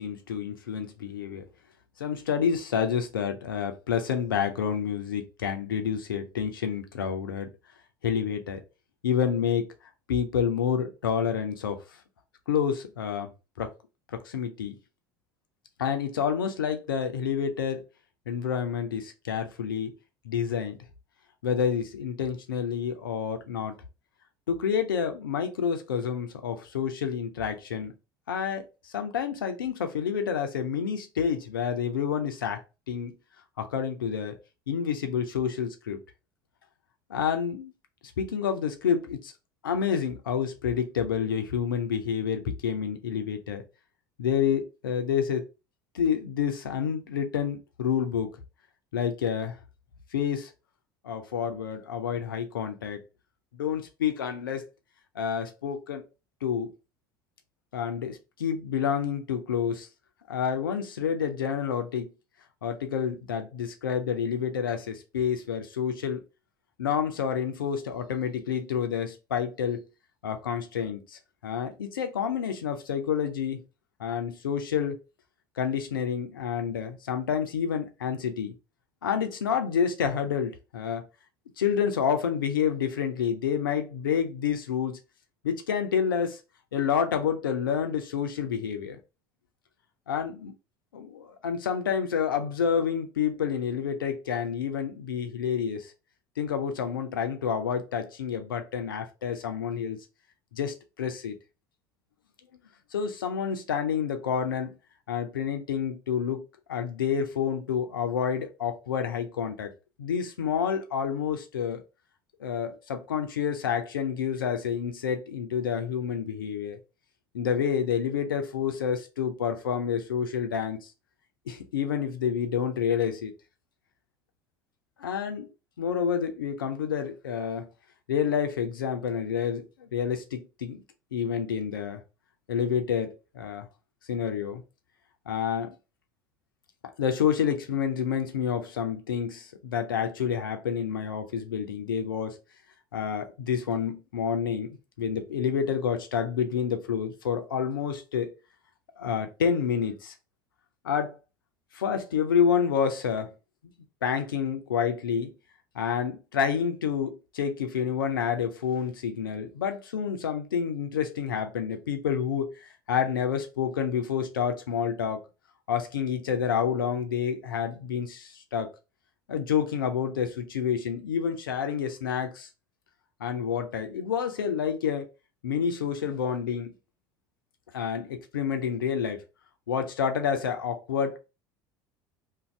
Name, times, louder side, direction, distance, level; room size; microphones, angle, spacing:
voice 1, 0.0-1.4 2.0-7.5 8.0-8.6 9.0-9.7 10.1-11.8 12.5-13.3 13.6-13.7 14.1-14.8 15.8-17.8 18.3-19.9 20.2-20.8 21.4-23.7 24.5-27.9 28.3-32.6 32.9-33.2 33.6-34.3 34.7-36.0 37.1-37.7 38.2-39.3 39.6-43.6 44.2-45.5 45.9-48.3 48.9-49.6 50.1-50.5 51.0-53.0 53.5-54.6 55.2-56.0 56.4-56.7 57.7-59.9 60.3-62.1 62.6-66.2 66.8-69.8 70.2-73.6 74.0-75.0 75.6-78.5 79.0-81.1 81.6-85.0 85.4-86.4 86.7-89.0 90.1-90.5 90.9-95.9 96.4-100.0 100.5-101.4 102.9-104.8 105.1-109.7 110.0-111.8 112.4-116.8 117.3-120.9 121.5-123.3 125.0-125.5 125.8-127.7 128.1-130.8 131.1-132.0 132.5-133.7 134.1-134.6 135.3-135.8 137.0-142.4 142.9-148.3 149.0-150.1 150.8-151.1 151.7-153.3 154.0-155.3 155.7-165.2 165.7-168.7 169.3-172.5 173.2-175.1 175.4-176.7 177.7-179.2 179.7-181.2, left 7 dB, 85° left, 0.5 m, -29 dB
2.6 x 2.2 x 3.2 m
hypercardioid pair, 70°, 11 cm